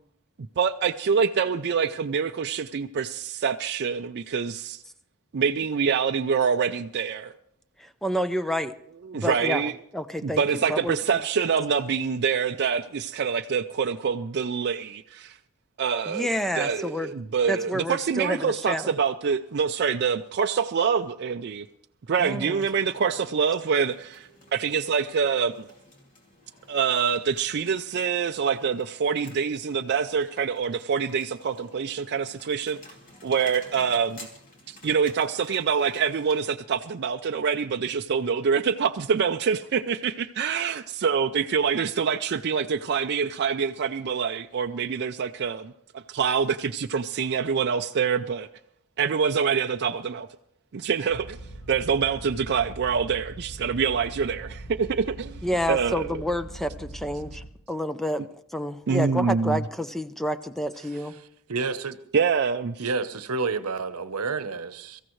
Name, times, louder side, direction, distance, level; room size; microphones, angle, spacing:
voice 1, 0.6-4.8 5.3-7.3 9.1-9.7 10.2-15.4 15.8-16.3 16.6-21.7 22.1-25.7 26.7-32.8 33.2-34.2 34.7-48.5 49.0-50.3 50.7-51.4 51.7-55.4 55.7-56.0 58.9-59.6 62.1-62.9, right 6 dB, 50° right, 0.4 m, -25 dB
voice 2, 7.8-8.7 9.1-11.0 16.1-17.1 17.5-18.9 22.2-22.6 55.4-61.2, equal, ahead, 0.5 m, -29 dB
sound 1, 22.5-36.5, left 1 dB, 40° left, 2.7 m, -52 dB
sound 2, 51.1-57.5, right 1 dB, 60° left, 1.9 m, -41 dB
voice 3, 61.5-62.0 62.8-65.0, right 4 dB, 90° right, 0.9 m, -29 dB
23.5 x 14.5 x 3.1 m
head